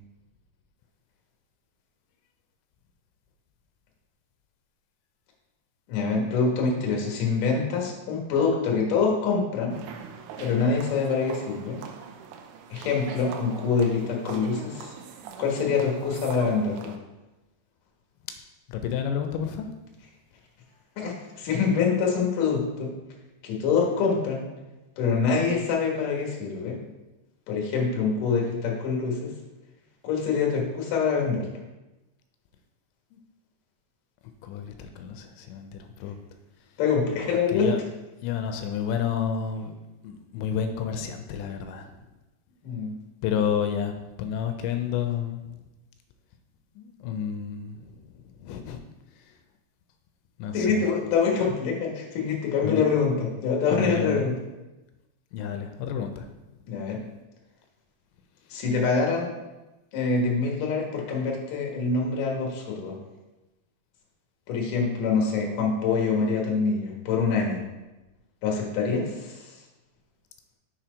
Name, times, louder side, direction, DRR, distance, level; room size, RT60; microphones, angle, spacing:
voice 1, 5.9-9.8 10.4-11.8 12.7-14.9 15.4-16.9 21.0-22.9 23.4-24.4 25.0-26.8 27.5-29.3 30.0-31.5 36.8-37.7 42.6-42.9 50.5-54.3 56.7-57.0 58.5-59.3 59.9-63.0 64.5-67.6 68.4-69.6, left 5 dB, 65° left, -1 dB, 2.4 m, -25 dB
sound 1, 9.7-17.0, right 7 dB, 80° right, 2.7 m, -42 dB
voice 2, 18.7-19.7 33.1-33.2 34.4-36.2 37.1-37.8 38.2-39.7 40.0-42.0 43.2-45.4 46.8-48.0 48.3-48.8 50.4-50.9 52.6-52.9 53.7-54.4 55.3-56.3, left 7 dB, 85° left, 6 dB, 2.8 m, -30 dB
6.7 x 4.4 x 5.0 m, 1.0 s
omnidirectional pair, 5.0 m